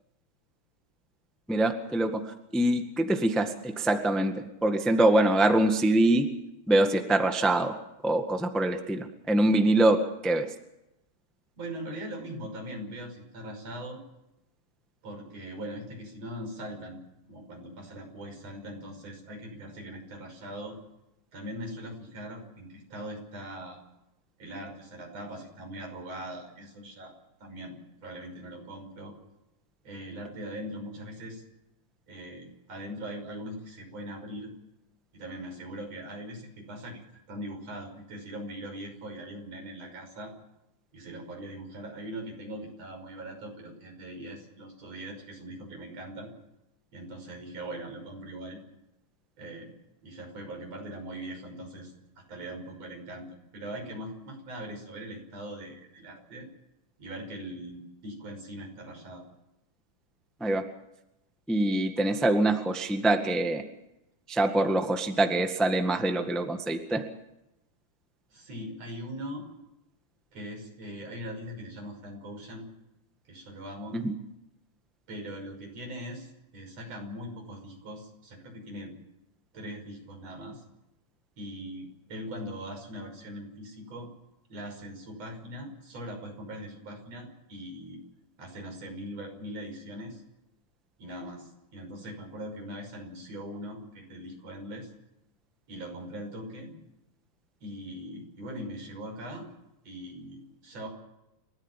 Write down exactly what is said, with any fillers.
Mirá, qué loco. ¿Y qué te fijas exactamente? Porque siento, bueno, agarro un C D, veo si está rayado o cosas por el estilo. En un vinilo, ¿qué ves? Bueno, en realidad lo mismo también. Veo si está rayado, porque, bueno, viste que si no saltan, como cuando pasa la púa y salta, entonces hay que fijarse que no esté rayado. También me suelo fijar en qué estado está el arte, o sea, la tapa, si está muy arrugada, eso ya también probablemente no lo compro. Eh, el arte de adentro, muchas veces eh, adentro hay algunos que se pueden abrir y también me aseguro que hay veces que pasa que están dibujados, ¿viste? Si era un vinilo viejo y había un nene en la casa y se los podía dibujar. Hay uno que tengo que estaba muy barato, pero que es de Yes, Los To The Edge, que son discos que me encantan. Y entonces dije, bueno, lo compro igual. eh, y ya fue, porque aparte era muy viejo, entonces hasta le da un poco el encanto. Pero hay que más, más que nada ver eso, ver el estado de- del arte y ver que el disco en sí no esté rayado. Ahí va. ¿Y tenés alguna joyita que ya por lo joyita que es sale más de lo que lo conseguiste? Sí, hay uno que es, eh, hay un artista que se llama Frank Ocean, que yo lo amo, Ujú. pero lo que tiene es, eh, saca muy pocos discos, o sea, creo que tiene tres discos nada más, y él cuando hace una versión en físico, la hace en su página, solo la puedes comprar desde su página, y hace, no sé, mil, ver- mil ediciones y nada más. Y entonces me acuerdo que una vez anunció uno, que es del disco Endless, y lo compré al toque, y, y bueno, y me llegó acá, y ya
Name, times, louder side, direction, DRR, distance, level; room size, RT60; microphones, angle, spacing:
voice 1, 1.5-6.3 6.7-7.7 8.0-10.0 10.2-10.5 60.4-60.6 61.5-63.6 64.3-67.0 73.9-74.1, right 1 dB, ahead, 5 dB, 0.3 m, -24 dB
voice 2, 11.6-14.0 15.0-17.0 17.3-20.7 21.3-23.8 24.4-27.1 27.4-29.1 29.8-31.4 32.1-34.5 35.1-40.3 40.9-46.3 46.9-48.6 49.4-49.7 50.0-56.5 57.0-59.2 68.3-69.5 70.3-72.7 73.3-74.0 75.1-78.9 79.5-80.6 81.4-84.1 84.5-88.0 88.4-90.2 91.0-94.9 95.7-96.7 97.6-99.5 99.8-100.9, equal, 50° right, 3 dB, 6.8 m, -41 dB
30.0 x 14.5 x 7.5 m, 0.90 s
omnidirectional pair, 3.8 m